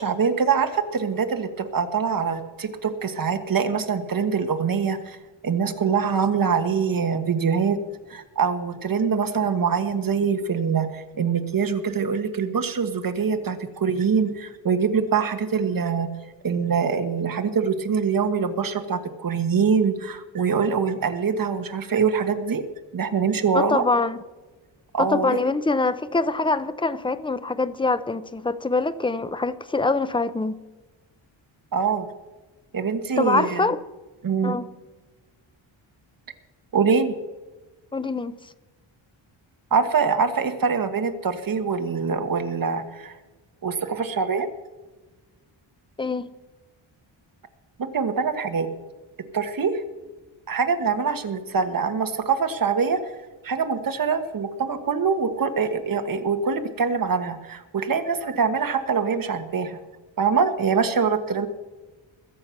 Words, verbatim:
شعبية كده، عارفة الترندات اللي بتبقى طالعة على التيك توك؟ ساعات تلاقي مثلا ترند الأغنية الناس كلها عاملة عليه فيديوهات، أو ترند مثلا معين زي في ال- المكياج وكده، يقولك البشرة الزجاجية بتاعت الكوريين، ويجيب لك بقى حاجات ال ال- الحاجات الروتين اليومي للبشرة بتاعت الكوريين، ويقول ونقلدها ومش عارفة ايه، والحاجات دي اللي احنا نمشي اه وراها. طبعا. اه اه طبعا يا بنتي، انا في كذا حاجه على فكره نفعتني من الحاجات دي. على انتي خدتي بالك؟ يعني حاجات كتير قوي نفعتني. اه يا طب بنتي. عارفه؟ مم. اه قوليلي. قولي لي انتي. عارفة عارفة ايه الفرق ما بين الترفيه وال... وال... والثقافة الشعبية؟ ايه؟ ممكن هما ثلاث حاجات. الترفيه حاجة بنعملها عشان نتسلى، أما الثقافة الشعبية حاجة منتشرة في المجتمع كله، والكل والكل بيتكلم عنها، وتلاقي الناس بتعملها حتى لو هي مش عاجباها. فاهمة؟ هي ماشية ورا الترند.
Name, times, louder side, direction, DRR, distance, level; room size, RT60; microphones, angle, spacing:
voice 1, 0.0-5.2 5.4-7.8 8.1-16.1 16.4-22.6 22.9-23.8 24.9-25.4 31.7-32.1 32.7-33.7 34.2-34.6 36.7-37.1 39.7-43.2 43.6-44.5 47.9-48.7 49.3-49.8 50.5-53.1 53.4-59.8 60.2-61.5, right 6 dB, 45° right, 8 dB, 1.4 m, -24 dB
voice 2, 23.5-24.2 25.0-30.6 33.2-33.8 34.4-34.7 37.9-38.3 46.0-46.3, left 3 dB, 10° left, 13 dB, 0.5 m, -24 dB
21.0 x 7.9 x 5.9 m, 1.2 s
wide cardioid pair, 150°, 48 cm